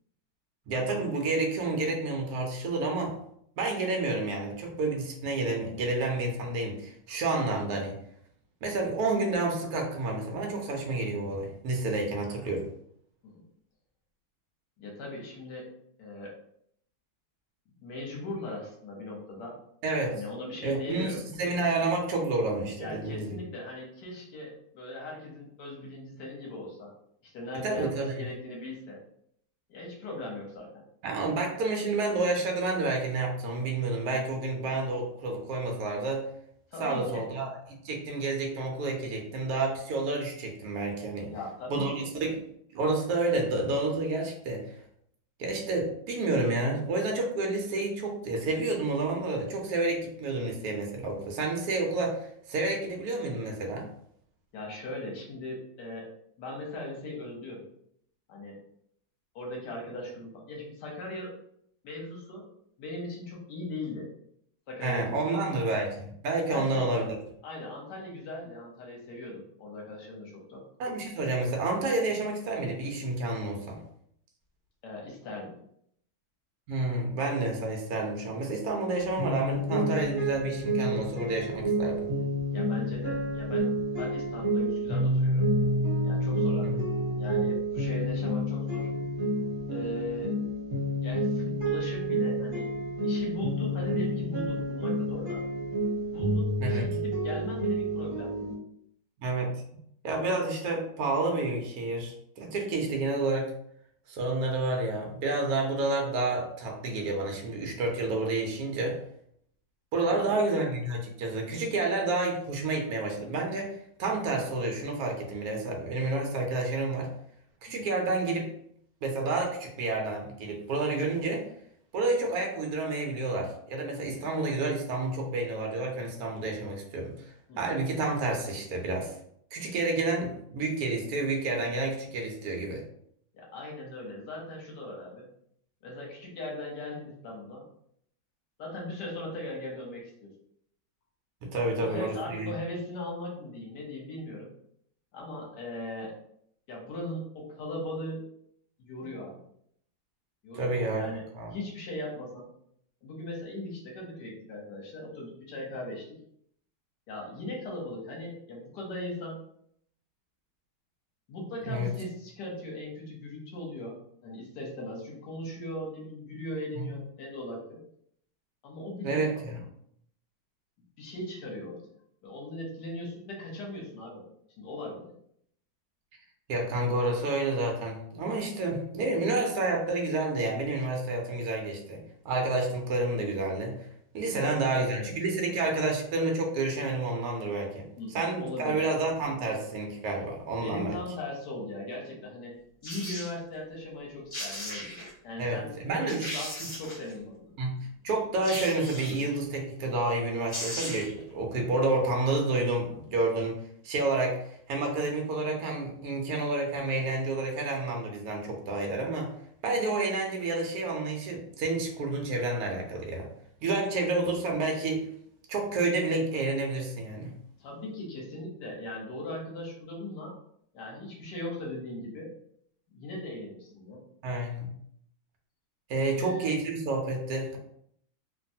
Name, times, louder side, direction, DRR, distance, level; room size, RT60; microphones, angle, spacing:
voice 1, 0.7-3.1 3.6-8.0 8.6-12.7 19.8-20.2 20.6-23.3 27.6-28.2 31.0-36.2 36.8-41.3 41.7-42.4 42.7-44.7 45.4-53.9 64.8-67.1 70.8-73.8 76.7-82.1 86.7-86.8 96.6-96.8 99.2-99.6 100.0-103.5 104.1-109.0 109.9-117.1 117.6-118.5 119.0-121.4 121.9-127.1 127.6-129.1 129.5-132.8 141.4-142.5 150.5-151.1 151.3-151.5 161.7-161.9 166.7-166.9 169.0-169.6 176.5-183.8 184.1-187.9 188.1-191.0 195.4-196.2 196.6-196.7 197.6-209.3 209.6-213.3 213.6-215.0 215.5-217.3 224.2-224.7 225.9-227.6, right 2 dB, 75° right, 1 dB, 0.8 m, -29 dB
voice 2, 14.8-15.7 16.0-16.3 17.8-19.6 20.1-21.2 22.8-26.9 27.2-29.0 29.7-30.8 36.7-37.2 41.3-42.1 54.5-56.1 56.4-57.7 58.3-58.6 59.3-61.4 61.8-62.5 62.8-64.1 64.7-65.5 66.5-67.1 67.4-70.6 74.8-75.6 82.5-85.5 86.0-86.8 87.1-88.9 89.7-90.4 91.0-92.7 93.0-95.4 96.1-98.5 110.1-110.4 117.7-117.8 124.1-124.3 127.5-127.6 133.3-135.3 135.8-137.6 138.6-140.3 141.6-144.5 145.1-146.1 146.7-148.2 148.8-149.4 150.4-151.2 151.5-152.5 153.0-156.2 157.1-159.4 161.3-164.0 164.2-167.8 168.6-169.3 171.0-171.8 172.2-174.2 174.6-175.1 184.3-185.7 188.0-188.8 190.6-192.5 192.8-195.0 195.2-197.5 209.7-209.8 217.6-220.3 220.7-222.3 222.9-224.0 226.0-226.3, left 1 dB, 65° left, -1 dB, 1.3 m, -39 dB
sound 1, 79.2-98.5, equal, 50° right, 0.7 m, -29 dB
sound 2, 192.8-193.3 194.0-194.1 194.3-195.1 195.7-195.8 196.1-197.1 198.4-199.3 200.2-200.3 200.5-201.2 201.5-201.6, left 1 dB, 35° left, 1.2 m, -37 dB
3.2 x 2.2 x 2.6 m, 0.69 s
omnidirectional pair, 2.2 m